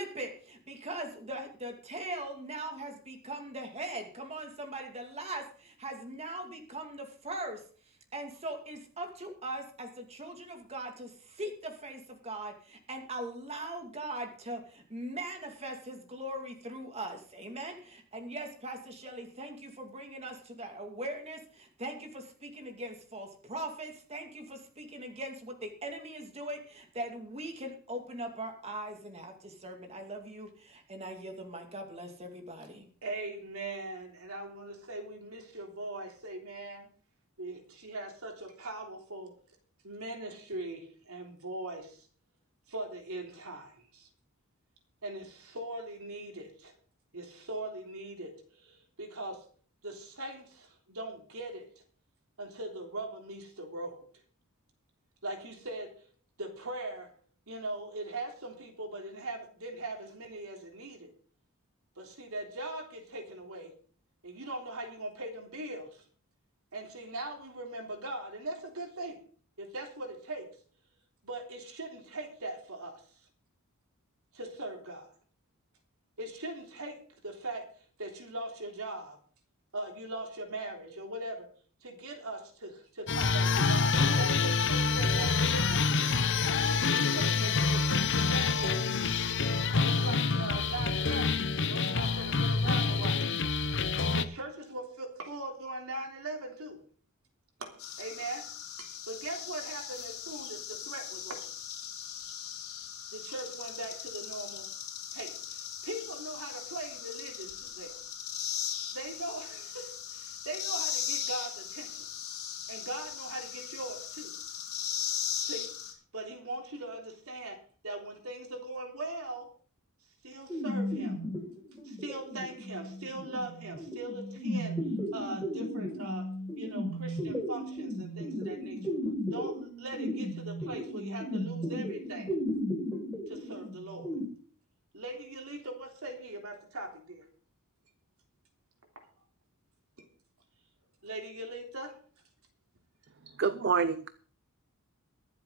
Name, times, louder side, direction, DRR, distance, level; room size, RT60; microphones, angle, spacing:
voice 1, 0.0-7.6 8.1-32.9, right 1 dB, 30° right, 4 dB, 2.4 m, -40 dB
voice 2, 33.0-36.9 37.4-39.3 39.8-42.1 42.7-44.1 45.0-46.7 47.1-49.5 49.8-51.8 52.4-54.0 55.2-56.1 56.4-57.1 57.5-61.1 62.0-63.7 64.2-66.1 66.7-69.2 69.6-70.5 71.2-73.0 74.3-75.1 76.2-79.2 79.7-81.5 81.8-85.8 86.6-89.0 89.8-93.3 94.1-96.8 97.6-98.5 98.8-101.4 103.1-104.7 105.1-108.0 108.9-112.1 112.7-114.3 115.3-115.7 116.1-119.5 120.2-121.2 121.8-124.8 125.1-126.3 126.6-128.9 129.3-132.3 133.3-134.1 134.9-137.3 139.0-139.1 141.0-142.0, right 2 dB, 75° right, 2 dB, 3.5 m, -40 dB
sound 1, 83.1-94.2, left 4 dB, 55° left, 0.9 m, -27 dB
sound 2, 97.8-115.9, left 9 dB, 80° left, 3.4 m, -38 dB
sound 3, 120.5-134.2, equal, 5° left, 5.7 m, -35 dB
voice 3, 143.3-144.1, right 5 dB, 50° right, 14 dB, 0.5 m, -28 dB
23.0 x 7.8 x 3.9 m, 0.44 s
head